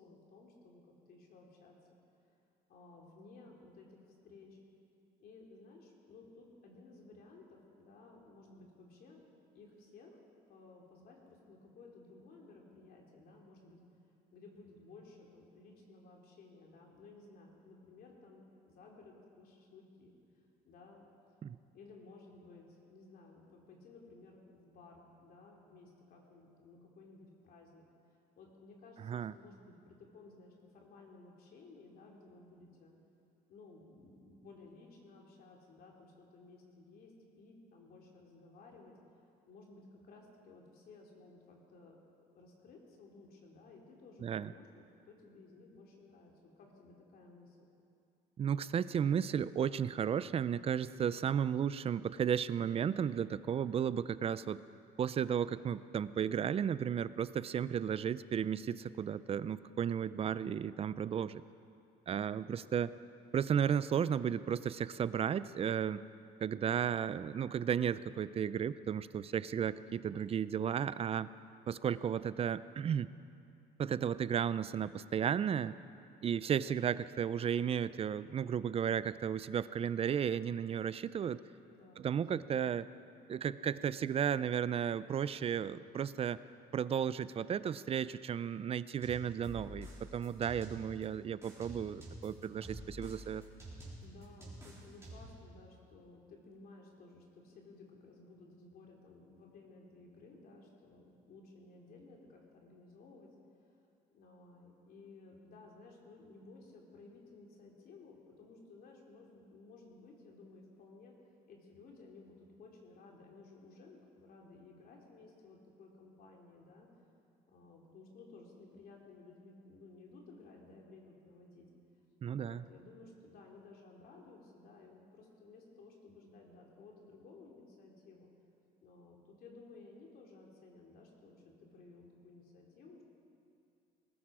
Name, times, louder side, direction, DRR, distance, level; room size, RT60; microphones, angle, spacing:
voice 1, 0.0-1.8 2.7-4.0 4.2-4.6 5.2-9.2 9.5-10.2 10.5-13.8 14.3-20.1 20.6-21.1 21.7-27.8 28.4-32.9 33.5-38.9 39.5-42.0 42.3-47.7 62.0-62.5 81.7-82.6 94.0-103.3 104.1-111.1 111.5-116.9 117.5-121.7 122.3-128.3 128.8-133.0, left 3 dB, 60° left, 0 dB, 2.7 m, -57 dB
voice 2, 44.2-44.5 48.4-54.6 55.0-61.4 62.1-62.9 63.3-66.0 66.4-71.3 71.7-73.1 73.8-75.8 76.2-81.4 82.0-82.9 83.3-86.4 86.7-93.4 122.2-122.6, right 8 dB, 35° right, 16 dB, 0.4 m, -34 dB
sound 1, 89.0-91.0 91.4-95.4, right 1 dB, 15° right, 4.0 m, -49 dB
20.0 x 13.0 x 4.8 m, 2.5 s
cardioid pair, 110°, 17 cm